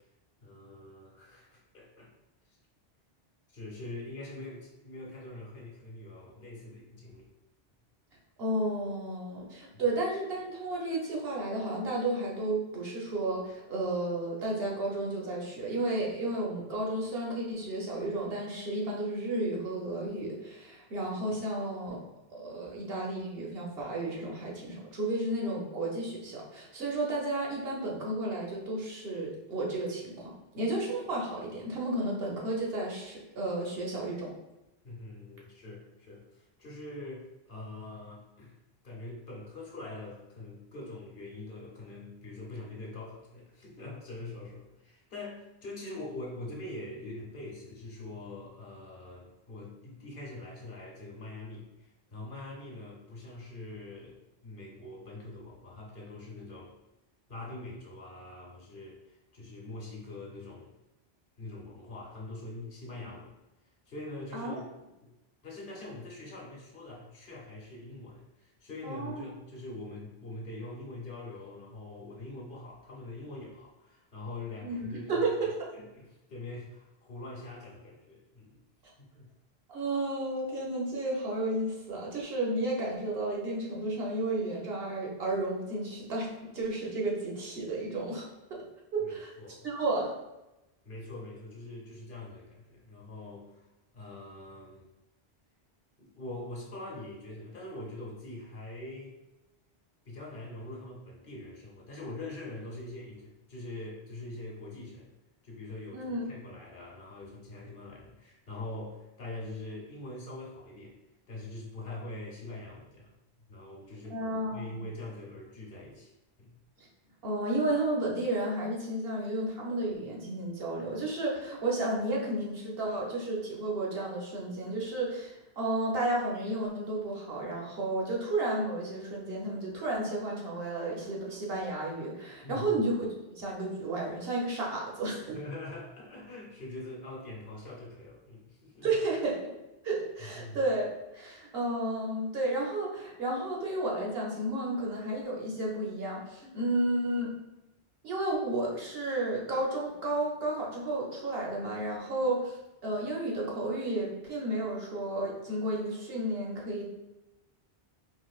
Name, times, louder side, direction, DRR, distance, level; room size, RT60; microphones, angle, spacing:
voice 1, 0.4-2.1 3.5-7.3 9.7-9.8 34.8-38.5 38.8-54.2 54.4-56.7 57.3-60.7 61.4-63.3 63.9-64.6 65.0-65.1 65.4-75.3 75.7-78.6 79.0-79.3 89.0-89.7 90.8-93.6 93.9-94.9 96.0-99.1 100.0-105.1 105.4-111.0 111.3-113.1 113.5-114.2 114.5-116.1 116.4-116.5 132.4-132.7 135.3-139.0 140.3-140.6, left 2 dB, 55° left, -2 dB, 0.9 m, -43 dB
voice 2, 8.4-22.0 22.3-34.3 64.3-64.6 68.8-69.3 74.6-75.7 79.7-88.3 88.9-89.3 89.6-90.1 105.9-106.2 114.1-114.8 116.8-116.9 117.2-133.1 133.3-135.4 138.8-139.5 139.8-147.3 148.0-156.8, right 2 dB, 70° right, -3 dB, 1.1 m, -32 dB
4.0 x 2.5 x 2.4 m, 0.97 s
omnidirectional pair, 1.1 m